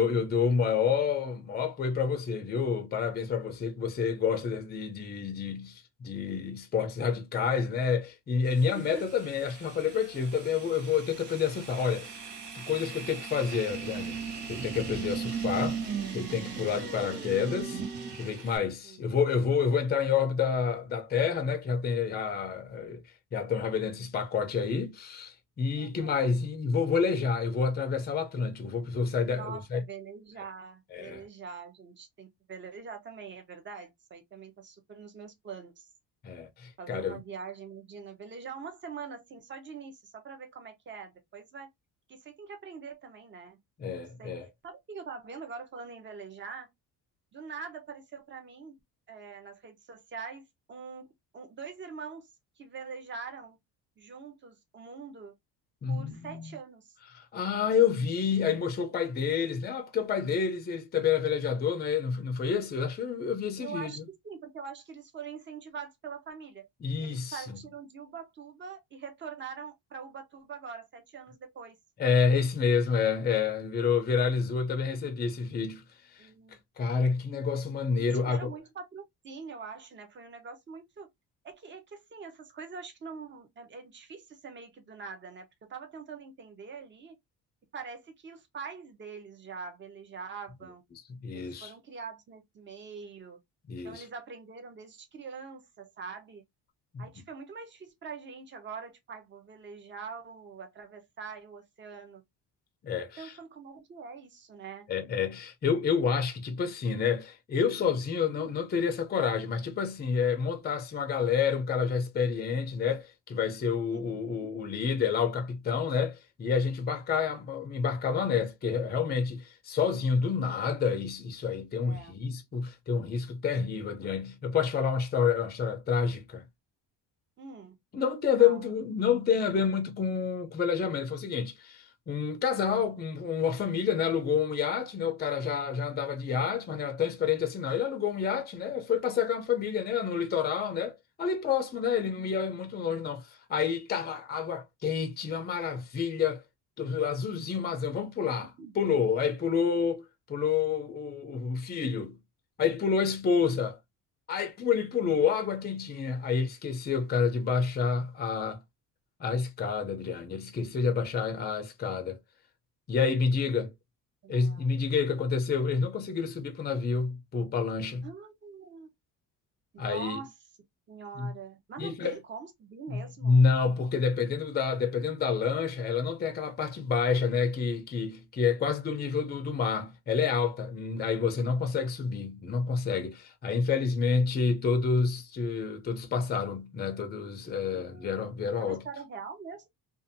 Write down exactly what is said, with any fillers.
Eu, eu dou o maior, maior apoio para você, viu? Parabéns para você que você gosta de, de, de, de esportes radicais, né? E é minha meta também, acho que já falei para ti, eu também eu vou, eu vou ter que aprender a surfar. Olha, coisas que eu tenho que fazer, Adriane. Eu tenho que aprender a surfar, eu tenho que pular de paraquedas. Deixa eu ver o que mais. Eu vou, eu vou, eu vou entrar em órbita da, da Terra, né? Que já tem, já, já estão já vendendo esses pacotes aí. E que mais? E vou velejar, eu vou atravessar o Atlântico, vou, vou sair da, eu vou Nossa, sair, velejar, é, velejar, a gente tem que velejar também, é verdade? Isso aí também tá super nos meus planos. é, Fazer cara, uma eu- viagem, imagina, velejar uma semana assim, só de início, só pra ver como é que é. Depois vai. Porque isso aí tem que aprender também, né? Não é, sei. é, Sabe o que eu tava vendo agora falando em velejar? Do nada apareceu pra mim, é, nas redes sociais, um, um- dois irmãos que velejaram juntos o mundo por sete uhum. anos. Ah, eu vi, aí mostrou o pai deles, né? Ah, porque o pai deles, ele também era velejador, não é? Não, foi não foi esse? Eu acho que eu, eu vi esse Eu acho vídeo. que sim, porque eu acho que eles foram incentivados pela família. Eles Isso. partiram de Ubatuba e retornaram para Ubatuba agora, sete anos depois. É, esse mesmo, é, é, virou, viralizou, eu também recebi esse vídeo. Uhum. Cara, que negócio Eles maneiro. tiveram Agora, muito patrocínio, eu acho, né? Foi um negócio muito. É que, é que assim, essas coisas eu acho que não. É, é difícil ser meio que do nada, né? Porque eu tava tentando entender ali e parece que os pais deles já velejavam, isso, eles isso, foram criados nesse meio, então eles isso. aprenderam desde criança, sabe? Aí, tipo, é muito mais difícil pra gente agora, tipo, ai, vou velejar, o, atravessar aí o oceano. Fico É, pensando como é que é isso, né? É, é, eu, eu acho que, tipo assim, né? Eu sozinho eu não, não teria essa coragem, mas, tipo assim, é, montar assim, uma galera, um cara já experiente, né? Que vai ser o, o, o líder lá, o capitão, né? E a gente embarcar, embarcar numa nessa, porque realmente, sozinho, do nada, isso, isso aí tem um É. risco, tem um risco terrível, Adriane. Eu posso te falar uma história, uma história trágica? Hum, Não tem a ver muito, fala. não tem a ver muito com, com velejamento. Foi o seguinte, um casal, um- uma família, né, alugou um iate, né, o cara já, já andava de iate, mas não era tão experiente assim, não. Ele alugou um iate, né, foi passear com a família, né, no litoral, né, ali próximo, né, ele não ia muito longe, não. Aí tava água quente, uma maravilha, tudo azulzinho, mazão, vamos pular. Pulou, aí pulou, pulou o, o filho, aí pulou a esposa. Aí pu- ele pulou, água quentinha. Aí ele esqueceu, cara, de baixar a, a escada, Adriane. Ele esqueceu de abaixar a escada. E aí, me diga, eles- me diga aí o que aconteceu. Eles não conseguiram subir para o navio, para a lancha. Ah, Aí, nossa senhora. Mas não tem como subir mesmo? não, porque dependendo da, dependendo da lancha, ela não tem aquela parte baixa, né, que, que, que é quase do nível do, do mar. Ela é alta, hum, aí você não consegue subir, não consegue. Aí, infelizmente, todos, eh, todos passaram, né, todos eh, vieram, vieram a Foi uma óbito. história real mesmo?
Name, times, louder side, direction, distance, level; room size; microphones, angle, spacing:
voice 1, 0.0-12.1 12.5-15.8 16.1-17.8 18.1-23.0 23.3-29.8 30.9-31.2 36.2-37.2 43.8-44.5 55.8-56.6 57.1-64.1 66.8-67.6 72.0-75.8 76.2-76.3 76.8-78.5 91.1-91.7 93.7-94.0 96.9-97.1 102.8-103.3 104.9-126.4 127.9-146.4 146.8-148.5 148.7-152.2 152.6-153.8 154.3-158.6 159.2-162.2 162.9-163.7 164.3-168.1 169.8-170.2 171.2-171.3 171.8-172.2 172.9-188.8, left 6 dB, 25° left, 0.5 m, -29 dB
sound 1, 8.4-18.6, right 6 dB, 85° right, 1.2 m, -38 dB
voice 2, 8.7-9.1 18.8-19.1 25.8-26.3 29.3-35.9 36.8-41.7 42.1-43.6 44.2-46.7 47.3-48.7 49.1-50.4 50.7-51.1 51.3-52.3 52.6-53.6 54.0-55.3 55.9-57.0 63.6-66.7 67.0-71.8 76.2-77.0 77.9-81.1 81.4-87.2 87.7-90.8 91.3-93.4 93.8-96.4 97.0-102.2 103.2-104.9 113.9-114.5 121.8-122.1 127.4-127.7 128.4-128.7 142.0-142.3 148.4-148.7 163.4-163.7 164.2-164.8 168.0-168.9 169.7-170.3 170.9-173.4 187.7-188.2 188.6-189.7, right 5 dB, 30° right, 0.7 m, -44 dB
2.6 x 2.5 x 2.6 m
cardioid pair, 130°, 39 cm